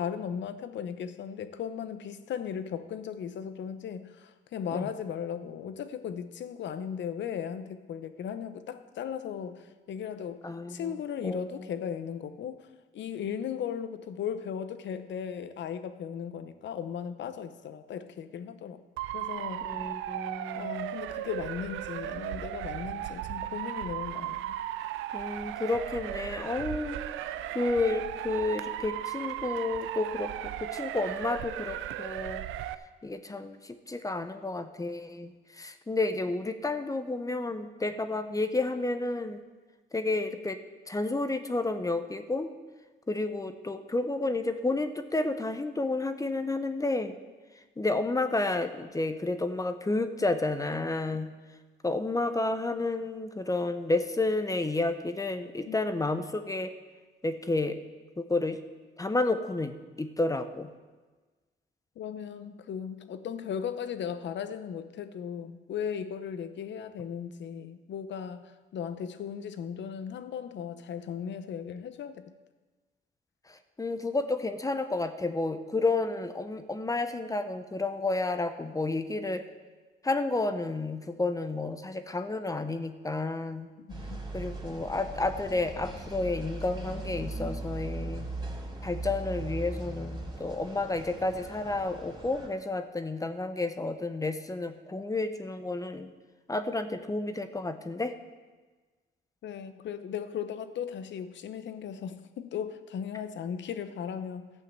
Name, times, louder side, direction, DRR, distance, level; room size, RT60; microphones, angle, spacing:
voice 1, 0.0-12.7 12.9-18.8 19.1-19.6 20.6-24.6 55.6-55.8 62.0-72.2 83.8-84.2 99.4-104.5, left 8 dB, 65° left, 11 dB, 0.9 m, -37 dB
voice 2, 10.4-11.0 11.2-11.6 19.6-20.7 25.1-27.0 27.5-32.4 33.0-39.4 39.9-40.6 40.9-42.5 43.1-47.1 47.8-51.3 51.8-56.7 57.2-57.8 58.2-58.6 59.0-60.7 73.5-79.4 80.0-83.7 84.3-88.3 88.8-96.1 96.5-98.1, left 2 dB, 15° left, 9 dB, 0.9 m, -31 dB
Motor vehicle (road) / Siren, 19.0-32.7, right 12 dB, 85° right, 0.5 m, -36 dB
sound 1, 83.9-92.5, right 2 dB, 20° right, 3.2 m, -39 dB
14.0 x 5.6 x 7.8 m, 1.3 s
cardioid pair, 90°, 20 cm